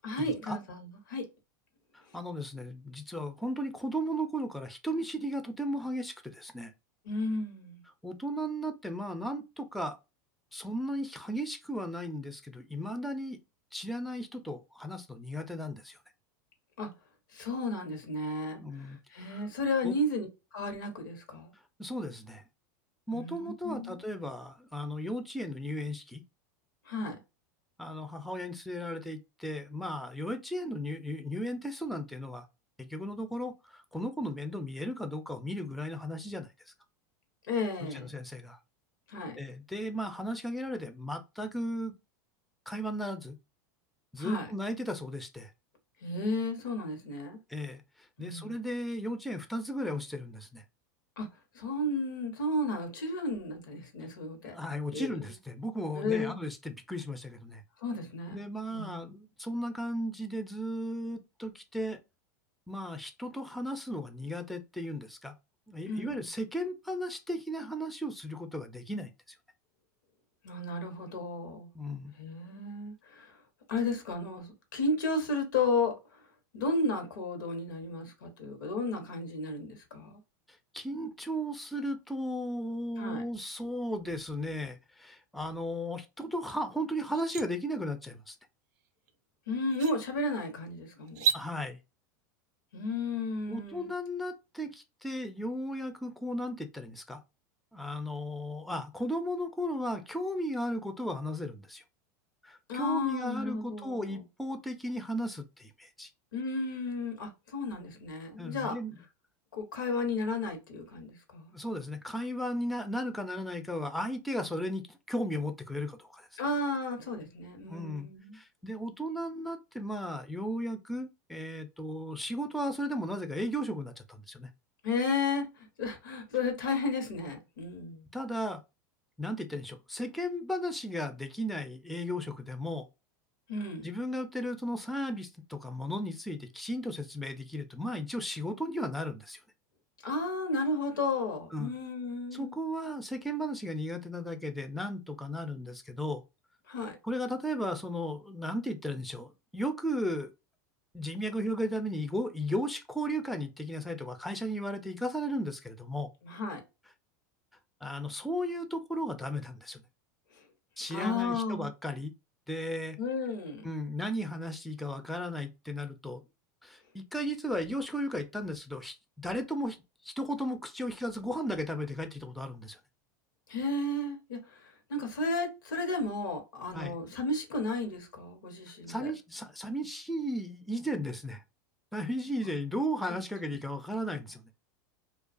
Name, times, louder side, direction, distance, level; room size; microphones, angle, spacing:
voice 1, 0.0-1.3 7.0-7.8 16.8-16.9 17.3-20.3 20.5-21.5 23.1-24.0 26.9-27.2 37.5-38.1 39.1-39.4 44.2-44.5 46.0-47.4 48.2-48.6 51.2-51.3 51.5-54.5 54.9-55.2 55.9-56.3 57.8-58.4 58.7-59.0 65.9-66.3 70.4-71.7 72.2-73.4 73.7-75.9 76.5-80.2 83.0-83.2 89.5-91.3 92.7-93.9 102.7-104.2 106.3-108.7 109.5-111.5 116.4-118.4 124.8-128.0 133.5-133.9 140.0-142.5 146.7-147.0 156.2-156.6 160.9-161.7 163.0-163.7 173.5-179.1 182.4-182.5 183.1-183.2, left 2 dB, 85° left, 0.9 m, -33 dB
voice 2, 1.9-6.7 8.0-10.0 10.5-13.4 13.7-16.0 18.6-19.0 19.3-19.4 19.8-19.9 21.8-22.4 23.1-26.2 27.8-32.5 32.8-36.5 37.8-38.6 39.4-41.9 42.7-43.4 44.1-45.5 47.5-50.6 54.4-57.6 58.3-62.0 62.7-65.4 65.7-69.1 71.7-72.1 80.7-88.4 91.3-91.8 93.5-97.2 97.7-101.8 102.4-106.1 108.4-109.0 111.5-116.3 117.7-124.5 128.1-128.6 129.2-132.9 133.8-139.4 141.5-141.7 142.3-146.2 147.0-150.3 150.9-156.1 157.8-159.8 160.8-162.1 162.5-163.0 163.6-166.2 166.6-169.8 170.0-172.8 176.7-177.0 178.9-181.4 181.9-184.4, equal, ahead, 0.4 m, -35 dB
sound 1, 86.5-86.6 87.0-87.4 89.1-89.2 89.7-90.0 91.1-91.4, right 7 dB, 65° right, 0.5 m, -31 dB
2.3 x 2.2 x 2.4 m
hypercardioid pair, 110°, 10 cm